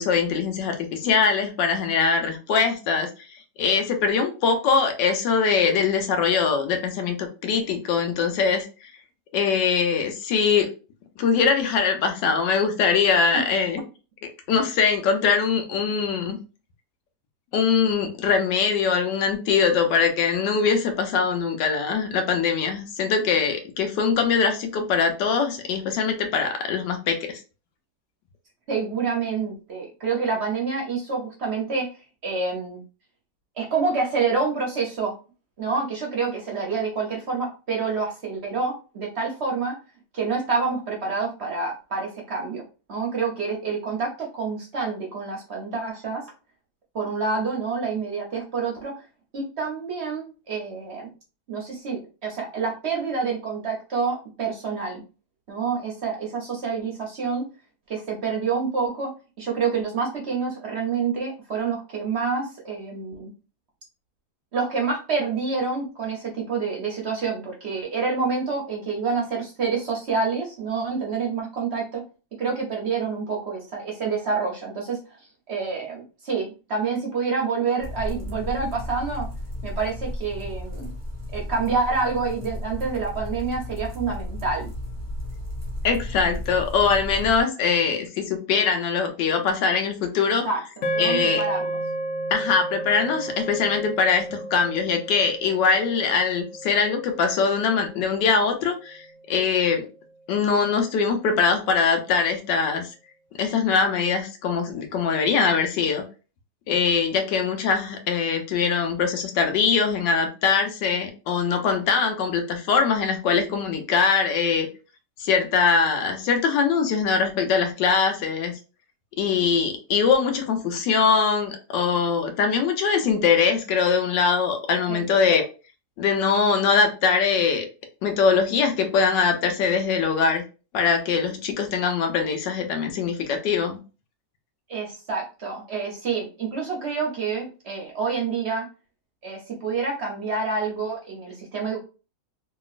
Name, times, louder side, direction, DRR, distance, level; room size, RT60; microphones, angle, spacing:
voice 1, 0.0-3.1 3.6-8.7 9.3-10.7 11.2-13.8 14.5-16.4 17.5-27.4 85.8-90.4 91.0-91.4 92.3-99.9 100.3-102.9 103.4-106.0 106.7-114.7 115.2-118.5 119.2-125.4 126.0-127.7 128.0-130.4 130.7-133.8, left 5 dB, 85° left, 5 dB, 1.4 m, -22 dB
voice 2, 28.7-31.9 32.2-32.8 33.6-35.1 35.6-39.8 40.1-42.6 42.9-46.2 46.9-49.0 49.3-51.1 51.5-55.0 55.5-57.5 57.9-59.1 59.4-63.3 64.5-72.0 72.4-75.0 75.5-79.3 79.6-80.9 81.3-84.7 90.4-90.6 90.9-91.8 124.9-125.1 134.7-138.7 139.2-141.8, right 4 dB, 55° right, 0 dB, 0.7 m, -27 dB
sound 1, 77.8-87.4, left 1 dB, 10° right, 0.8 m, -34 dB
sound 2, 90.8-99.2, right 1 dB, 65° left, 0.9 m, -32 dB
2.9 x 2.9 x 2.4 m, 0.33 s
omnidirectional pair, 1.8 m